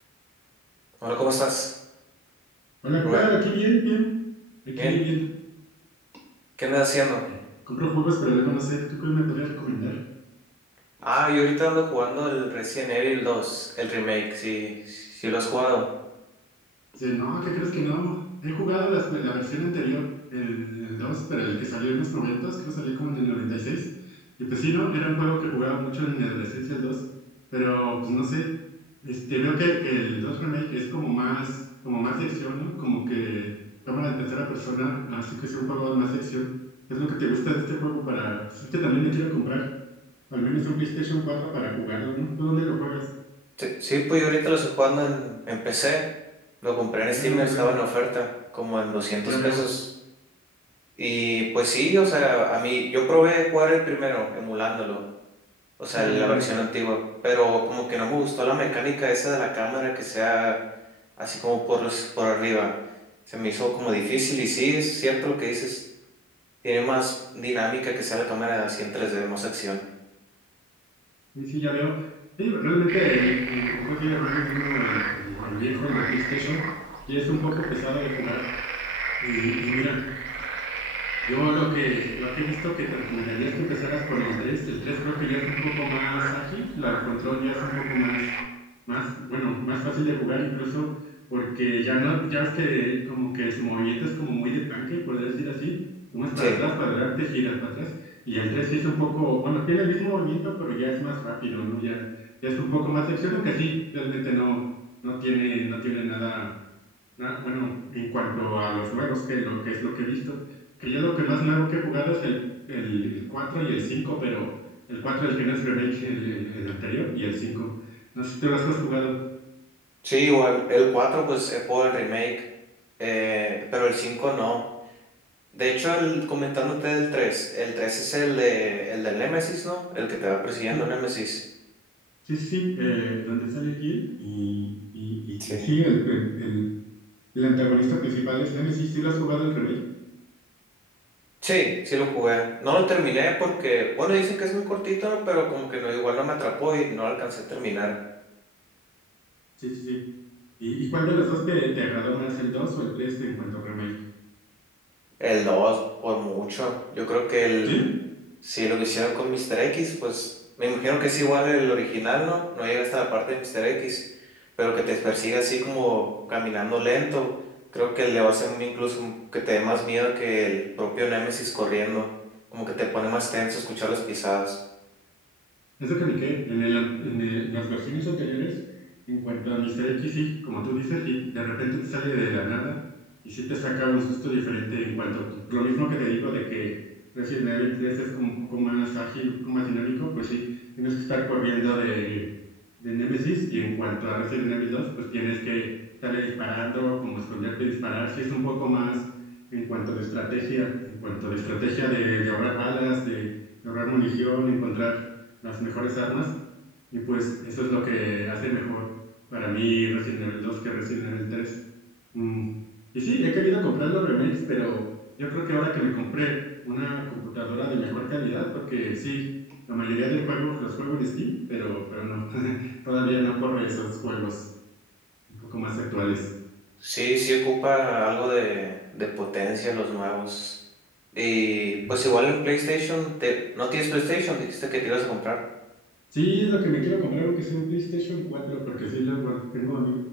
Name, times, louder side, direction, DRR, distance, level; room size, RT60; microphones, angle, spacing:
voice 1, 1.0-1.7 3.0-3.3 4.8-5.0 6.6-7.2 11.0-15.8 43.6-46.0 46.6-48.3 48.5-49.9 51.0-55.0 55.8-57.0 57.2-60.6 61.2-62.7 63.3-65.8 66.6-69.8 96.4-96.6 120.0-122.3 123.0-124.6 125.5-131.4 135.4-135.7 141.4-147.9 155.2-157.9 158.4-160.3 160.6-164.0 164.6-167.3 167.7-172.0 172.5-174.6 226.8-230.5 231.2-235.4, right 1 dB, 10° right, -3 dB, 0.6 m, -25 dB
voice 2, 2.8-4.0 4.6-5.2 7.7-10.0 17.0-27.0 27.5-28.5 29.0-33.5 33.8-36.5 36.9-39.7 40.3-43.0 47.1-47.7 49.2-49.6 56.0-56.4 71.3-72.1 72.4-76.6 77.1-78.4 79.2-80.0 81.2-88.2 88.9-90.9 91.3-95.8 96.1-102.0 102.4-104.6 105.0-106.5 107.2-110.4 110.8-112.4 112.7-114.5 114.9-117.7 118.1-119.1 130.7-130.8 132.3-136.7 137.3-139.8 149.6-150.1 150.6-153.9 157.6-157.9 175.8-178.5 179.1-182.8 183.2-186.7 187.1-192.2 192.8-195.7 196.0-199.0 199.5-203.3 203.6-205.0 205.4-206.3 206.9-208.8 209.3-211.5 212.1-212.5 212.9-214.8 215.2-216.4 216.6-219.2 219.7-224.4 225.5-226.2 236.1-240.0, right 1 dB, 40° left, -4 dB, 0.8 m, -26 dB
sound 1, 72.9-88.4, right 5 dB, 55° right, 0.3 m, -32 dB
2.9 x 2.8 x 2.3 m, 0.92 s
head